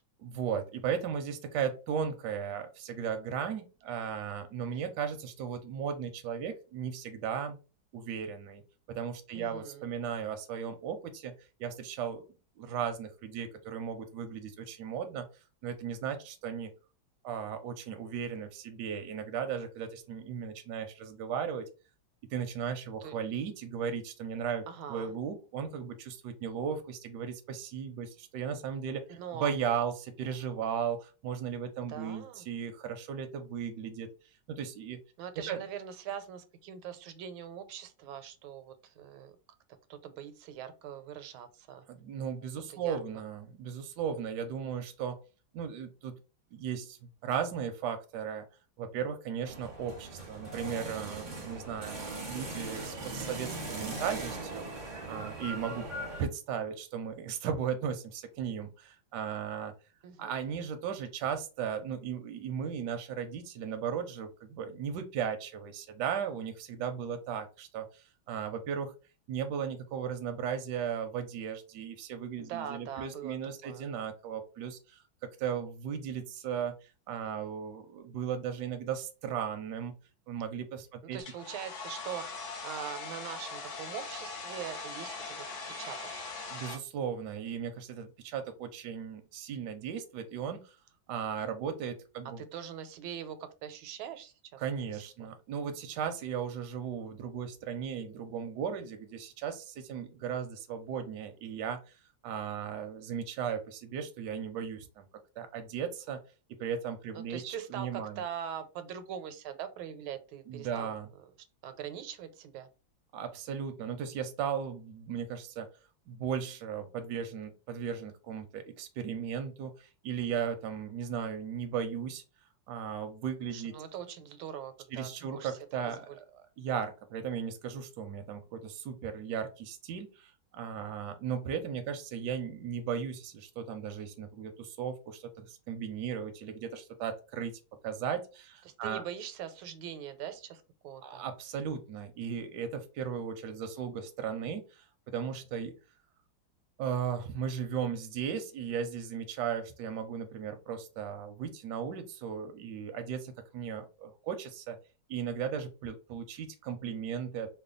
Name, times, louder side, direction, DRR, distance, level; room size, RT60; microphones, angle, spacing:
voice 1, 0.2-7.6 7.9-8.6 8.9-11.3 11.6-12.2 12.6-15.3 15.6-16.7 17.2-21.7 22.3-34.1 34.5-35.0 35.4-35.6 41.9-45.2 45.5-46.2 46.5-48.4 48.8-54.6 55.1-55.9 56.2-59.7 60.2-68.9 69.3-76.8 77.1-79.9 80.3-81.2 86.5-90.8 91.1-92.4 94.6-102.0 102.2-105.1 105.4-106.2 106.6-108.2 110.5-111.1 113.1-115.7 116.1-122.2 122.7-123.7 124.9-126.0 126.6-139.0 141.0-145.7 146.8-154.8 155.1-157.5, right 7 dB, 70° right, 7 dB, 1.0 m, -36 dB
voice 2, 9.3-9.9 23.0-23.2 24.7-25.2 29.1-29.5 31.9-32.5 35.2-39.4 39.9-41.8 42.7-43.0 60.0-60.7 72.4-73.4 73.6-73.9 81.0-82.2 82.6-85.4 85.8-86.0 92.4-94.6 94.9-95.3 107.3-111.3 111.6-112.7 123.5-125.6 125.9-126.2 138.6-141.2, right 9 dB, 85° right, 10 dB, 1.4 m, -42 dB
greek riot, 49.5-56.3, right 2 dB, 40° right, 0.7 m, -40 dB
Domestic sounds home sounds, 81.2-86.8, left 4 dB, 55° left, 0.8 m, -41 dB
3.2 x 2.2 x 3.7 m, 0.32 s
omnidirectional pair, 2.2 m